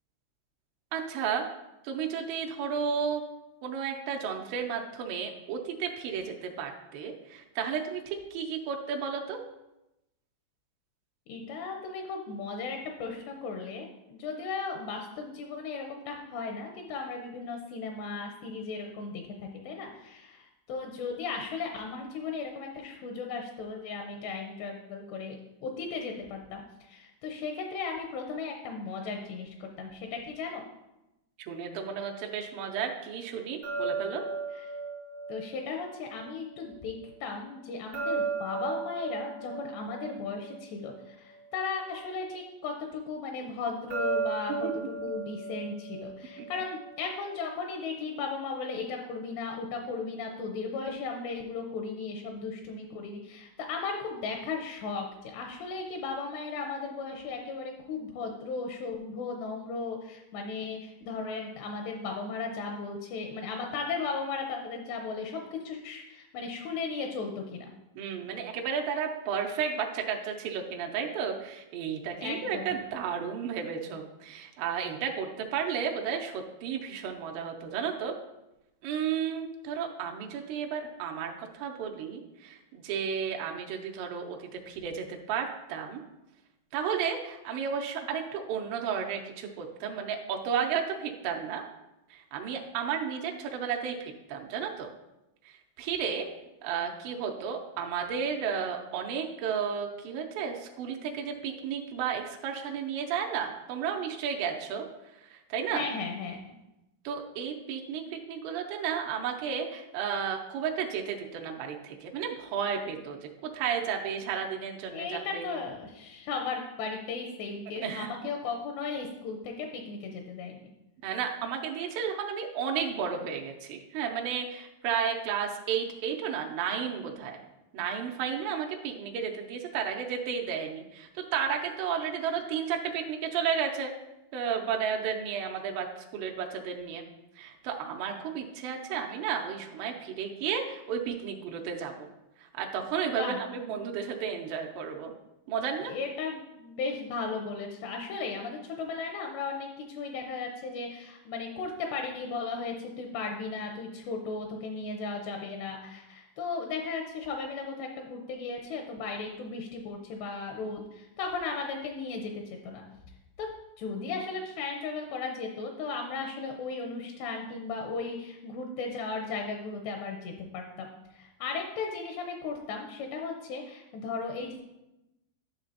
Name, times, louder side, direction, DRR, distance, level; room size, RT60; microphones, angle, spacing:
voice 1, 0.9-1.5 1.8-3.2 3.6-9.4 31.4-34.2 44.6-44.7 46.4-46.5 68.0-78.1 78.8-86.0 86.7-91.6 92.1-94.9 95.5-96.3 96.6-104.8 105.1-105.8 107.1-113.2 113.4-115.6 117.8-118.1 121.0-127.4 127.7-133.9 134.3-137.0 137.4-142.1 142.4-145.1 145.5-146.0, right 7 dB, 85° right, 2 dB, 2.7 m, -33 dB
voice 2, 11.3-30.6 34.5-34.7 35.3-67.7 72.2-72.8 105.7-106.4 114.9-120.6 143.0-143.4 145.8-162.8 163.4-163.5 163.8-174.6, left 4 dB, 80° left, 3 dB, 2.7 m, -36 dB
sound 1, 33.6-36.7 37.9-41.4 43.9-47.0, right 4 dB, 65° right, 0.8 m, -35 dB
11.0 x 6.5 x 2.7 m, 0.93 s
omnidirectional pair, 5.3 m